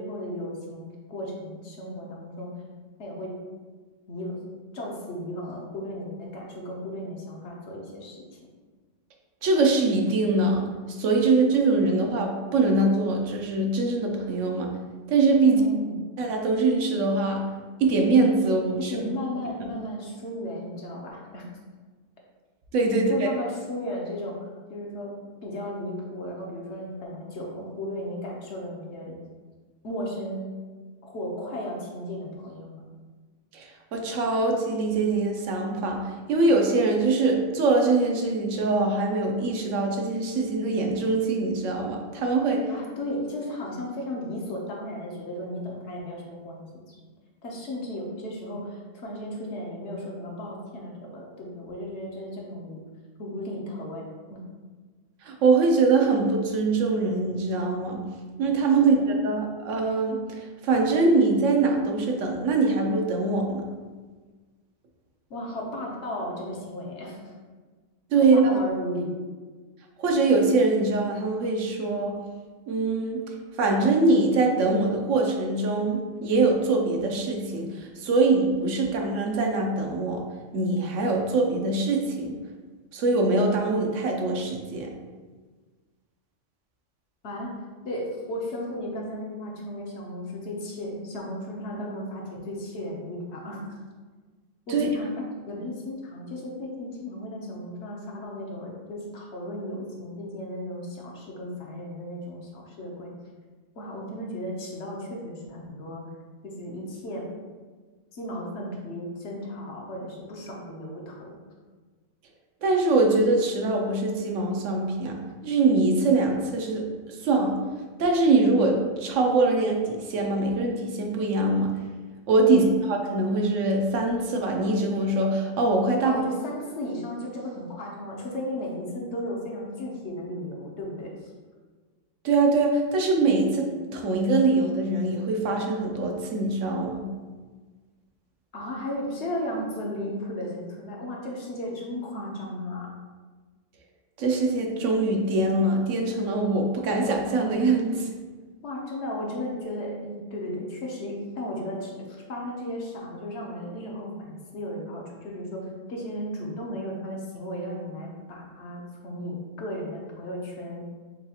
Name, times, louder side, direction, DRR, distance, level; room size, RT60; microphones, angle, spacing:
voice 1, 0.0-2.5 3.0-3.4 4.1-4.4 4.7-8.2 15.4-16.0 18.8-21.5 22.9-25.1 25.4-29.2 29.8-30.5 31.0-32.8 42.7-47.0 47.4-52.8 53.2-54.4 65.3-67.3 68.3-69.1 87.2-87.5 87.8-93.6 94.7-95.1 95.5-103.1 103.7-106.0 106.4-107.3 108.1-111.4 122.5-122.7 125.9-131.3 138.5-142.9 148.6-160.8, left 1 dB, 65° left, -1 dB, 1.1 m, -35 dB
voice 2, 9.4-10.7 11.0-14.7 15.1-15.6 16.2-17.5 17.8-18.9 22.7-23.3 33.5-42.7 55.2-58.0 58.4-63.7 68.1-68.6 70.0-72.2 72.7-73.2 73.6-80.2 80.5-82.4 82.9-84.9 94.7-94.9 112.6-117.6 118.0-121.7 122.3-126.1 132.2-137.1 144.2-148.1, right 3 dB, 80° right, 2 dB, 1.0 m, -23 dB
6.5 x 2.3 x 2.8 m, 1.4 s
omnidirectional pair, 1.3 m